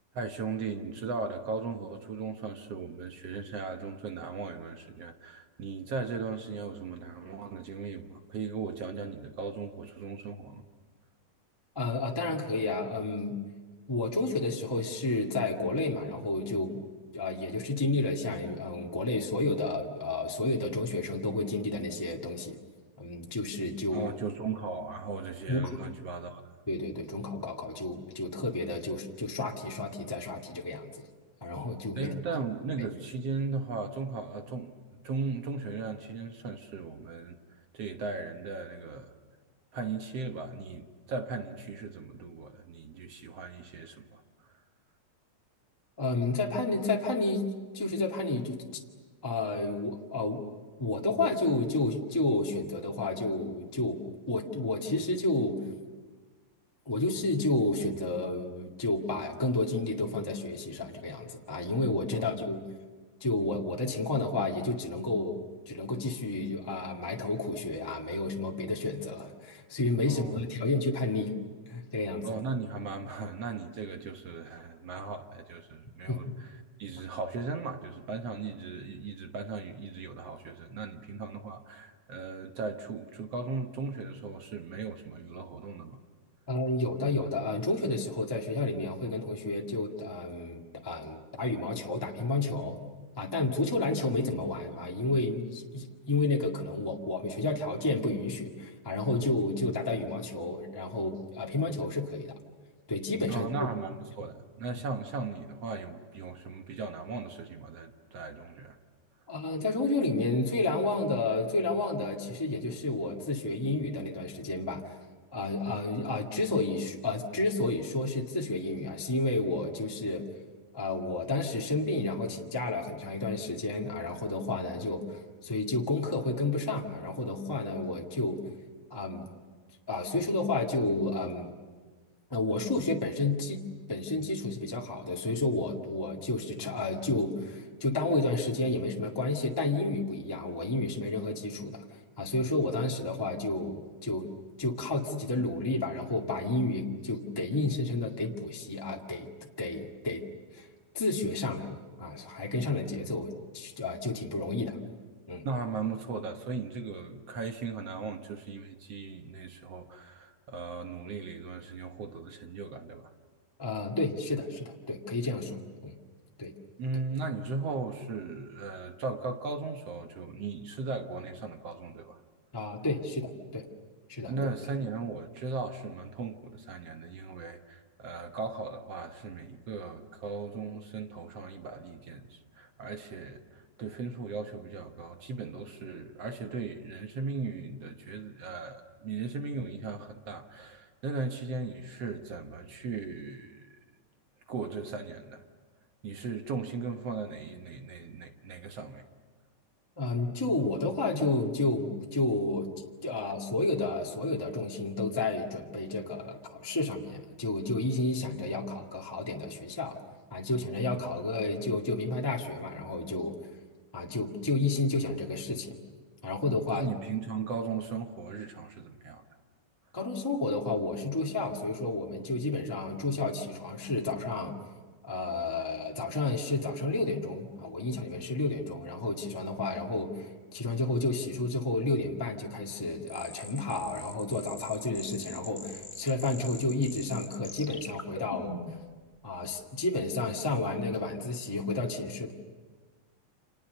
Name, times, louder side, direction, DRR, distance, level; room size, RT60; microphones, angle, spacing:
voice 1, 0.1-10.6 23.9-26.4 32.0-34.7 35.0-37.4 37.7-39.1 39.7-44.5 62.1-62.3 70.0-70.4 72.2-86.0 103.3-108.8 155.4-163.1 166.8-172.2 174.3-193.7 194.5-195.4 196.0-199.1 216.7-219.3, right 4 dB, 60° right, 6 dB, 1.9 m, -37 dB
voice 2, 11.7-13.4 13.9-16.8 17.1-22.6 23.0-24.1 25.5-25.8 26.7-31.1 31.4-32.1 32.8-32.9 46.0-47.4 47.7-48.8 49.2-50.5 50.8-54.0 54.3-55.7 56.8-62.6 63.2-71.3 71.7-72.3 76.1-76.4 86.5-92.8 93.2-102.3 102.9-103.5 109.3-114.9 115.3-120.2 120.7-128.4 128.9-129.3 129.9-131.5 132.3-133.6 133.9-144.3 144.6-149.3 149.6-150.2 150.5-150.7 150.9-154.8 155.3-155.4 163.6-165.9 166.4-166.5 172.5-173.6 174.1-174.3 200.0-202.7 203.0-210.0 210.3-213.3 213.9-215.8 216.2-216.9 219.9-224.5 225.0-238.6 239.2-242.3, left 2 dB, 10° left, 0 dB, 1.2 m, -31 dB
sound 1, 233.1-238.9, left 2 dB, 65° left, 0.4 m, -43 dB
29.5 x 27.5 x 6.8 m, 1.4 s
omnidirectional pair, 3.9 m